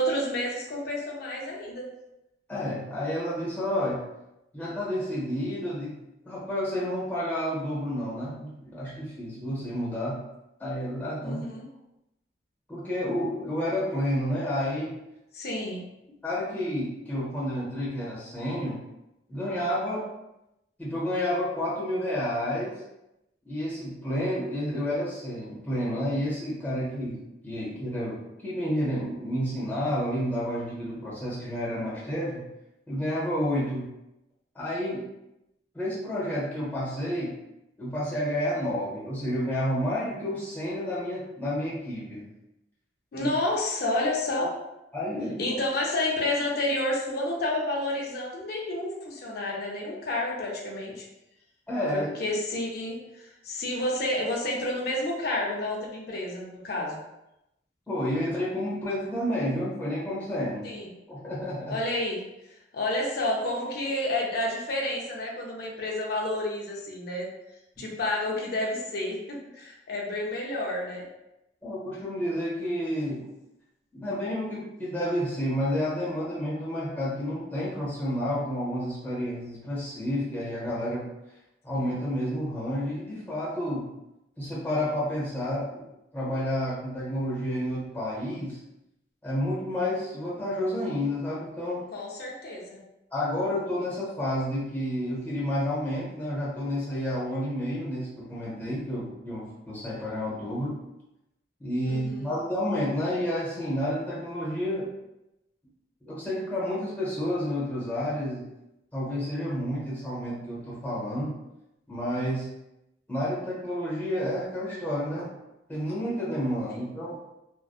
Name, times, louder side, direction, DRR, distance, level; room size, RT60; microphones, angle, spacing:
voice 1, 0.0-1.9 11.2-11.7 15.3-15.8 43.1-44.5 45.4-51.1 51.9-57.0 60.6-60.9 61.7-62.2 62.7-67.3 67.8-71.0 81.7-81.8 91.9-92.8 101.9-102.3 116.7-116.8, left 1 dB, 60° left, -2 dB, 0.5 m, -30 dB
voice 2, 2.5-4.0 4.5-6.0 6.2-10.2 10.6-11.4 12.7-14.9 16.2-18.8 19.3-20.1 20.8-22.8 23.4-32.5 32.9-33.9 34.5-35.0 35.7-37.4 37.8-42.3 43.2-43.3 44.9-45.5 51.7-52.1 57.9-60.7 61.1-61.7 67.8-67.9 71.6-73.3 73.9-81.1 81.6-84.0 84.4-85.8 86.1-88.6 89.2-91.9 93.1-100.8 101.6-104.9 106.0-108.5 108.9-111.4 111.9-112.5 113.1-115.3 115.7-117.2, equal, 10° left, -7 dB, 0.8 m, -30 dB
2.6 x 2.1 x 2.3 m, 0.90 s
head